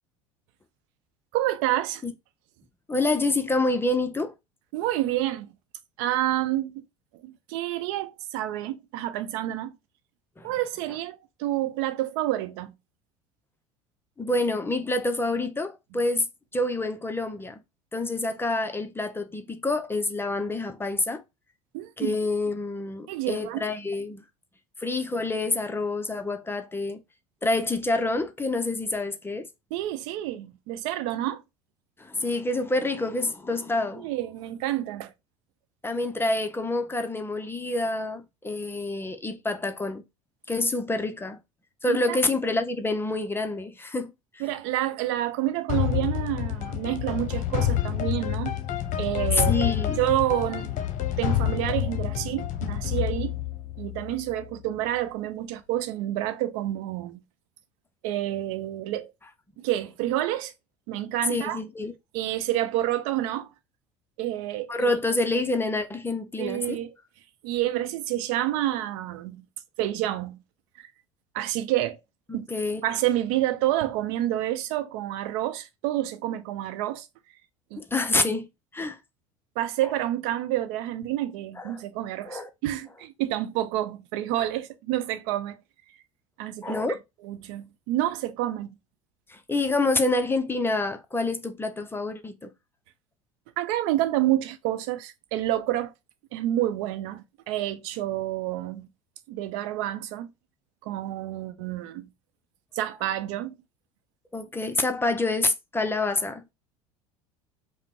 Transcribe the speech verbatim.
¿Cómo estás? Hola Jessica, muy bien. ¿Y tú? Muy bien. Am, quería saber, estaba pensando, ¿no? ¿Cuál sería tu plato favorito? Bueno, mi plato favorito, pues yo vivo en Colombia. Entonces acá el plato típico es la bandeja paisa, Mm, que mm, ¿qué eh, lleva? trae frijoles, arroz, aguacate, trae chicharrón, que no sé si sabes qué es. Sí, sí, de cerdo, ¿no? Sí, que es súper rico, que es tostado. Sí, me encanta. También trae como carne molida eh, y patacón, que es súper rica. Solo que Mira, siempre la sirven muy grande. mira, la, la comida colombiana mezcla muchas cosas también, ¿no? Eh, Sí. yo tengo familiares en Brasil, nací ahí y también soy acostumbrada a comer muchas cosas en un plato como eh, le- ¿qué? ¿Frijoles? Me encanta. Sí, sí, sí. Y sería porotos, ¿no? Eh, y, Rotos se le dicen en Argentina, ¿sí? y- y en Brasil se llama feijão. Así que Ok. pasé mi vida toda comiendo eso con arroz. Todo se come con arroz. Y Ah, sí. pasé para un cambio de Argentina que no se come arroz. Y tampoco frijoles, no se come. Así que ¿No? mucho. No se come. Y digamos en Argentina, ¿cuál es tu plato favorito? Acá me encantan muchas cosas. El locro es muy bueno. He hecho de garbanzo con zapallo. Ok, zapallo es calabaza.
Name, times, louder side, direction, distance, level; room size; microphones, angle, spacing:
voice 1, 1.3-2.0 4.7-5.5 6.0-6.8 7.2-9.7 10.4-12.7 21.7-22.2 23.1-23.6 29.7-31.4 34.0-35.1 41.9-42.2 44.4-48.6 49.0-49.7 50.0-50.7 51.2-53.4 53.8-57.2 58.0-59.1 59.6-60.5 60.9-61.6 62.1-63.5 64.2-64.9 66.4-66.9 67.4-69.4 69.8-70.4 71.3-72.0 72.3-72.5 72.8-77.1 77.7-77.8 78.1-78.3 79.6-85.6 86.4-86.8 87.2-88.7 93.6-95.9 96.3-98.9 99.3-100.3 100.8-102.1 102.7-103.6, right 14 dB, 60° right, 0.7 m, -28 dB
voice 2, 2.9-4.3 10.4-10.5 14.2-17.6 17.9-21.2 22.0-24.2 24.8-27.0 27.4-29.5 32.0-34.1 35.8-40.0 40.5-41.4 41.8-44.4 49.5-50.0 61.3-61.9 64.7-66.8 72.3-72.9 77.8-78.5 78.7-79.0 79.8-79.9 81.6-81.8 82.2-82.5 84.4-84.5 86.6-87.0 89.3-92.5 104.3-106.5, left 2 dB, 10° left, 0.6 m, -27 dB
sound 1, 45.7-54.5, left 11 dB, 45° left, 0.8 m, -28 dB
5.0 x 2.1 x 4.3 m
figure-of-eight pair, 70°, 18 cm